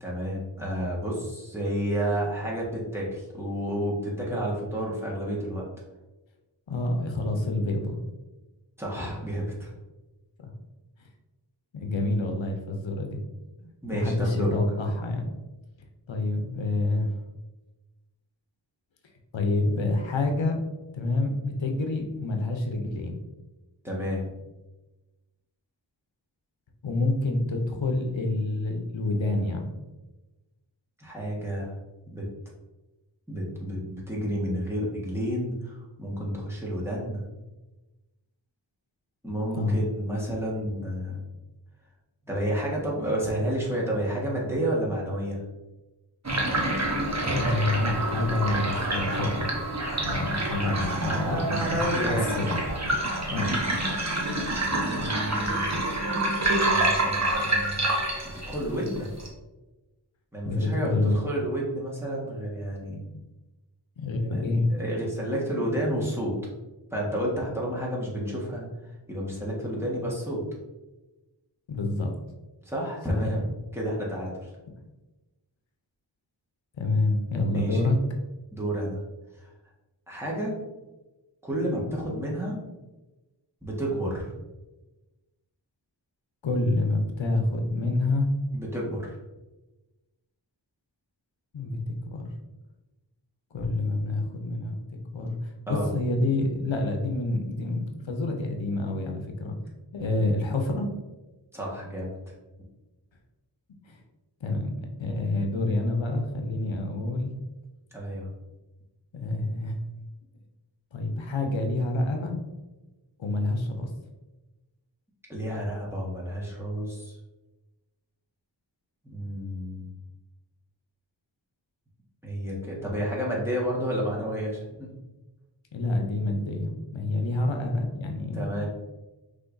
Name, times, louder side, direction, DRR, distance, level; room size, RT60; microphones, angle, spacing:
voice 1, 0.0-5.7 8.8-9.7 13.6-14.5 23.8-24.3 31.0-31.7 32.1-32.3 33.3-37.2 39.2-41.2 42.2-45.4 51.0-52.3 53.3-53.5 54.8-55.7 56.6-57.9 58.3-59.1 60.3-63.0 64.3-66.3 66.9-68.7 69.1-70.4 72.6-73.4 73.7-74.5 77.5-77.8 78.5-79.0 79.4-79.5 80.1-80.6 81.4-82.6 83.6-84.3 88.5-89.2 95.7-95.9 101.5-102.1 107.9-108.3 115.3-117.2 119.0-119.9 122.2-124.9 128.3-128.7, equal, 5° right, -5 dB, 1.5 m, -30 dB
voice 2, 6.7-8.0 10.4-10.5 11.7-13.2 13.9-15.3 16.1-17.2 19.3-20.6 20.9-23.2 26.8-29.7 39.6-39.8 47.3-49.5 50.0-51.4 51.7-52.6 53.3-53.6 60.5-61.3 64.0-64.6 71.7-72.1 73.1-73.4 76.8-78.0 86.4-88.3 91.5-91.8 92.1-92.3 93.5-94.8 95.1-99.6 99.9-100.9 103.9-104.0 104.4-104.7 105.0-107.3 109.1-109.7 110.9-112.3 113.2-113.9 125.7-128.5, left 2 dB, 90° left, 3 dB, 0.7 m, -27 dB
sound 1, 46.2-59.3, right 1 dB, 35° right, 1.1 m, -27 dB
5.6 x 3.3 x 2.6 m, 1.1 s
wide cardioid pair, 45°, 44 cm